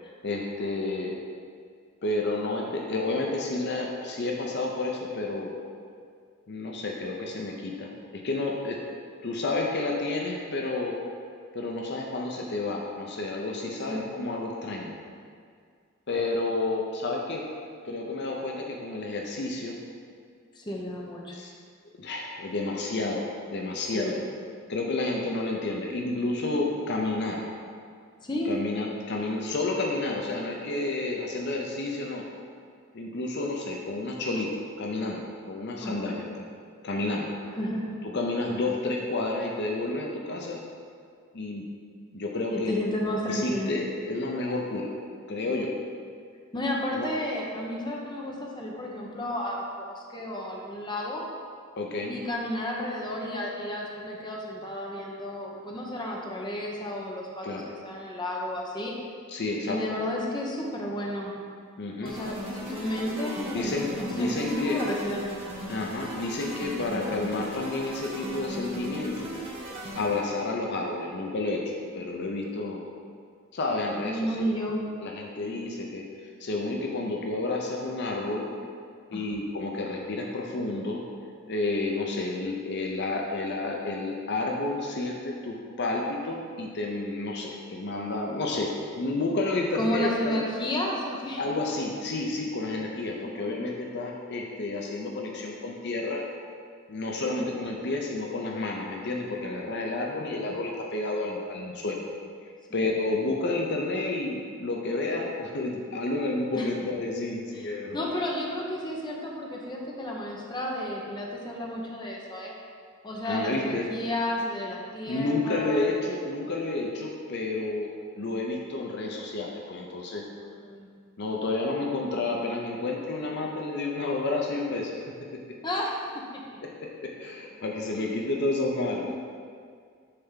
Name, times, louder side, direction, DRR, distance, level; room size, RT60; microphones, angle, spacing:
voice 1, 0.2-1.2 2.0-5.5 6.5-8.8 9.2-11.0 11.5-14.9 16.1-17.5 17.8-19.8 21.3-21.5 22.0-24.2 24.7-27.4 28.5-32.3 32.9-36.3 36.8-37.3 38.1-40.6 41.3-41.6 42.1-42.8 43.3-44.9 45.3-45.7 46.9-47.1 51.8-52.2 57.4-57.7 59.3-59.8 61.8-62.2 62.6-62.7 63.5-64.8 65.7-69.3 69.9-72.8 73.5-74.4 75.0-76.1 76.4-78.5 79.1-81.0 81.5-90.4 91.4-96.2 96.9-102.0 102.7-108.2 113.2-113.9 115.1-120.3 121.2-125.0 126.6-129.1, left 2 dB, 55° left, 0 dB, 0.6 m, -30 dB
voice 2, 20.6-21.3 23.9-24.2 28.2-28.5 35.8-36.1 37.5-37.9 42.5-43.7 46.5-51.2 52.1-59.0 59.6-61.3 62.0-62.4 62.7-65.2 73.9-74.8 79.1-79.4 89.7-91.4 93.2-93.6 97.2-97.4 102.7-102.8 106.5-106.7 107.5-107.7 107.9-112.5 113.0-115.9 120.4-120.9 125.6-126.0 128.8-129.2, left 1 dB, 20° left, -2 dB, 0.8 m, -32 dB
sound 1, 62.0-70.4, equal, 25° right, 1.0 m, -38 dB
6.7 x 3.4 x 5.6 m, 2.1 s
head